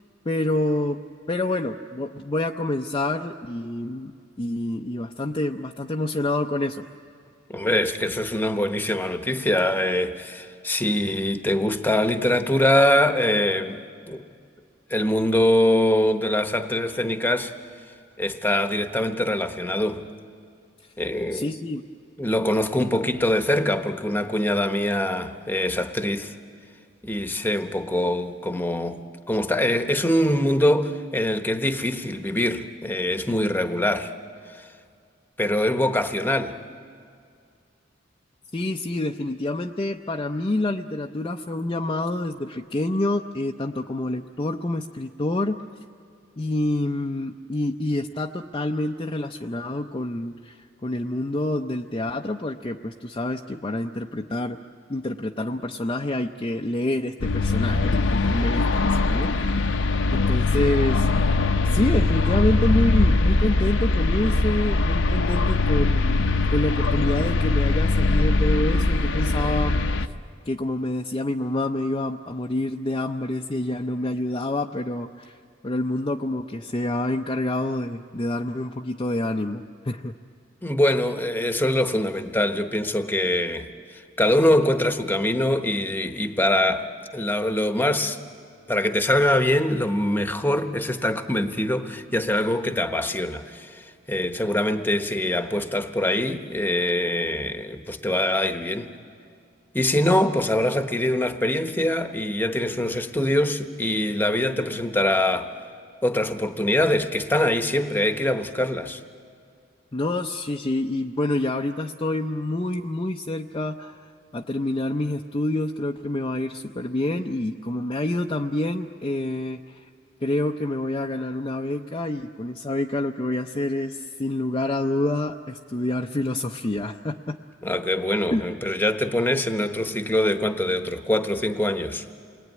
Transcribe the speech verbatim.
Pero, pero bueno, vo- voy a comenzar y, y- y bastante, bastante emocionado con eso. Hombre, es que eso es una buenísima noticia. Eh, si te gusta la literatura, eh, el mundo de las artes escénicas está directamente relacionado. Sí, Eh, sí, lo conozco un poquito de cerca porque una cuñada mía es actriz y sé un poco cómo, cómo está. Eh, es un mundo en el que es difícil vivir, eh, es muy irregular, pero es vocacional. sí, sí, definitivamente para mí la literatura fue un llamado desde pequeño, eh, tanto como lector como escritor, y, y- y está totalmente relacionado con, con el mundo del teatro, porque pues tú sabes que para interpretar, interpretar un personaje hay que leer este personaje y cómo está haciendo. Entonces, sí, definitivamente muy, muy contento con eso, muy contento con, con la oportunidad de que me haya salido todo eso. Yo pensaba que, como me decía mi mamá, me iba a, a morir de hambre si ella no me ayudaba, pero, pero el mundo como que se ha encargado de, de darme un poquito de ánimo. Bueno, eh, eso es lo fundamental. Yo pienso que cada uno encuentra su camino y, y para la- lo más, para que te salga bien, lo mejor es estar convencido y hacer algo que te apasiona. Eh, seguramente si apuestas por ahí, eh, pues te va a ir bien. Y si no, pues habrás adquirido una experiencia y ya tienes unos estudios y la vida te presentará otras oportunidades que están ahí siempre, hay que ir a buscarlas. No, sí, sí, y bueno, ya ahorita estoy muy, muy cerca a terminar mis estudios, creo que me va a ir súper bien y como me ha ido tan bien, eh, creo que me voy a ganar una beca y con esa beca lo que voy a hacer es, sin lugar a duda, estudiar filosofía. Ah, qué bueno, pero ya te pones en otro ciclo de cuánto, de otros cuatro o cinco años.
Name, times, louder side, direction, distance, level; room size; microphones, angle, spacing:
voice 1, 0.3-1.0 1.3-4.1 4.4-6.9 21.3-21.8 38.5-45.6 46.4-54.6 54.9-59.8 60.1-61.1 61.7-70.1 70.5-75.3 75.6-80.1 109.9-114.0 114.3-119.8 120.2-127.4 128.3-128.4, left 1 dB, 25° left, 0.6 m, -27 dB
voice 2, 7.5-13.8 14.1-14.2 14.9-17.5 18.2-20.1 21.0-21.5 22.2-26.3 27.0-34.1 35.4-36.6 80.6-83.7 84.2-86.9 87.1-88.2 88.7-98.9 99.7-105.5 106.0-109.0 127.6-132.0, left 1 dB, 10° left, 1.0 m, -23 dB
sound 1, 57.2-70.1, left 3 dB, 70° left, 0.8 m, -21 dB
28.5 x 21.0 x 9.5 m
head